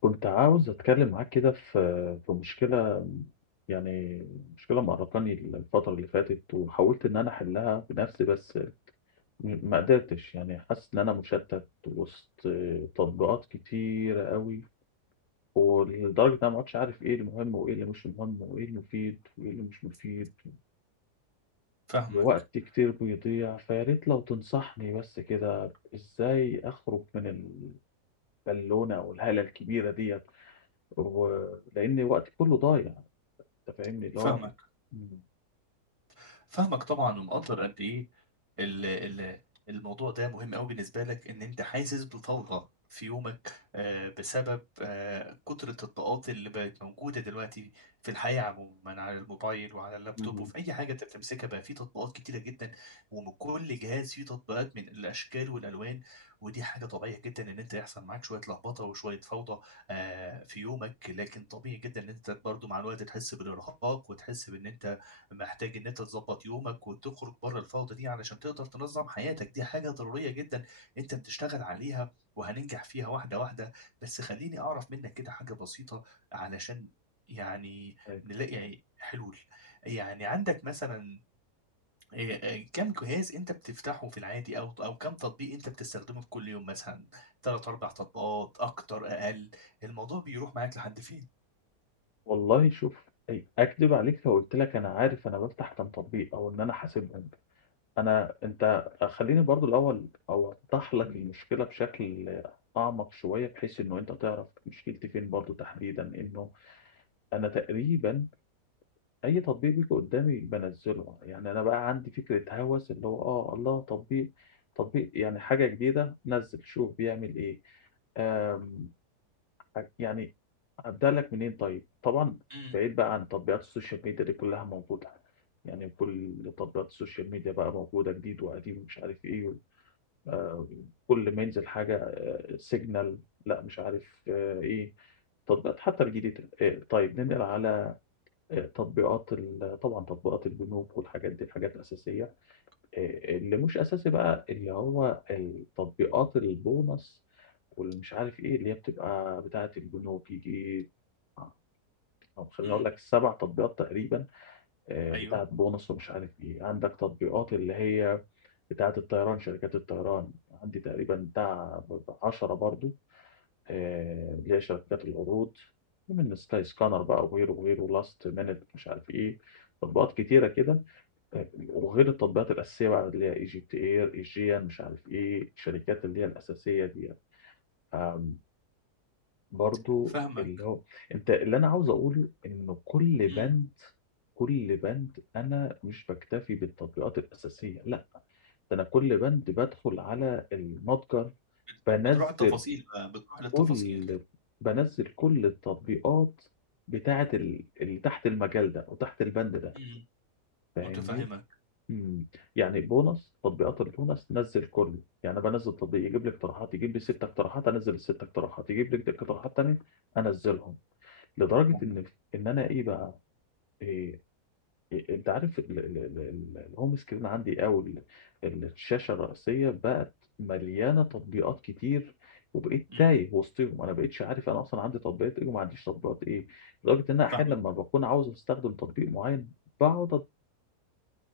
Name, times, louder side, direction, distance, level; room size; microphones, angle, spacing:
voice 1, 0.0-3.3 3.7-8.7 9.4-14.6 15.6-20.6 22.1-27.7 28.5-30.6 31.0-33.0 33.8-34.4 34.9-35.2 50.2-50.5 78.1-78.2 92.3-93.0 93.3-97.3 98.0-106.9 107.3-108.3 109.2-117.9 118.2-118.9 119.7-120.3 120.8-122.4 122.7-125.2 125.6-129.6 130.3-133.2 133.5-135.1 135.5-138.0 138.5-142.6 142.9-147.5 147.8-150.9 151.4-151.5 152.4-154.6 154.9-158.2 158.8-160.3 160.6-163.3 163.7-165.7 166.1-171.0 171.3-177.5 177.9-178.4 179.5-183.9 184.4-188.0 188.7-191.3 191.9-192.5 193.5-194.2 194.6-196.3 196.9-199.7 200.8-201.3 201.9-209.8 210.2-210.8 211.0-213.2 213.8-214.2 214.9-220.1 220.4-229.5 229.8-230.2, left 8 dB, 65° left, 0.9 m, -30 dB
voice 2, 21.9-22.2 34.2-34.5 36.2-38.0 38.6-39.4 39.7-72.1 72.4-76.9 77.3-81.2 82.1-91.2 122.5-122.8 152.6-152.8 155.1-155.4 180.1-180.4 183.3-183.5 191.7-191.8 192.1-194.0 199.7-200.0 200.8-201.4 211.7-211.9 222.9-223.1 227.3-227.5, left 1 dB, 20° right, 2.1 m, -36 dB
11.0 x 4.4 x 2.5 m
omnidirectional pair, 1.8 m